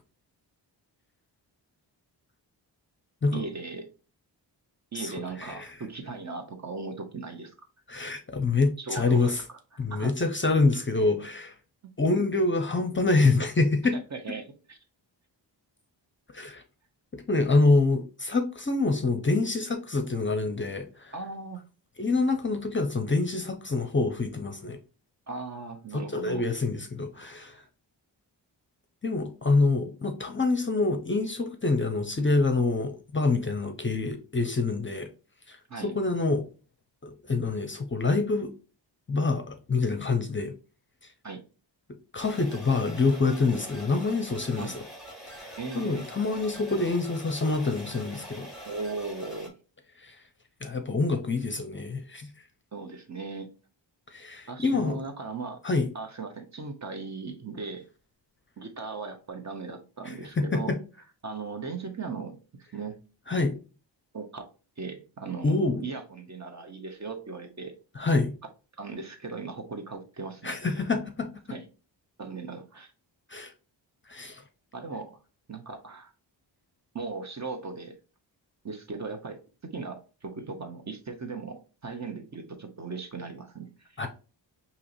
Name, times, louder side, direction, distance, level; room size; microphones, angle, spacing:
voice 1, 3.3-3.9 4.9-7.5 8.8-10.1 14.1-14.8 21.1-21.6 25.3-26.4 35.7-35.9 41.2-41.4 44.6-44.8 45.6-46.1 48.6-49.5 52.7-53.5 54.5-55.6 55.9-57.8 58.6-60.7 61.2-63.0 64.1-64.5 64.8-67.8 68.8-70.6 71.5-71.6 72.2-72.9 74.7-75.2 75.5-76.1 76.9-78.0 78.6-83.9, right 4 dB, 40° right, 0.8 m, -38 dB
voice 2, 4.9-5.7 7.9-9.4 9.8-11.5 12.0-14.0 16.3-16.6 17.1-21.1 22.0-24.8 25.9-27.6 29.0-35.1 35.5-35.6 35.8-36.5 37.0-38.5 39.1-40.5 42.1-44.7 45.4-48.5 50.0-50.1 50.6-52.3 54.1-55.0 55.6-55.9 60.4-60.8 63.3-63.6 65.4-65.8 68.0-68.3 70.4-71.3 73.3-73.5 74.1-74.4 84.0-84.1, left 3 dB, 25° left, 0.6 m, -26 dB
sound 1, 42.2-49.5, equal, ahead, 1.2 m, -44 dB
4.6 x 2.9 x 2.6 m
cardioid pair, 80°, 44 cm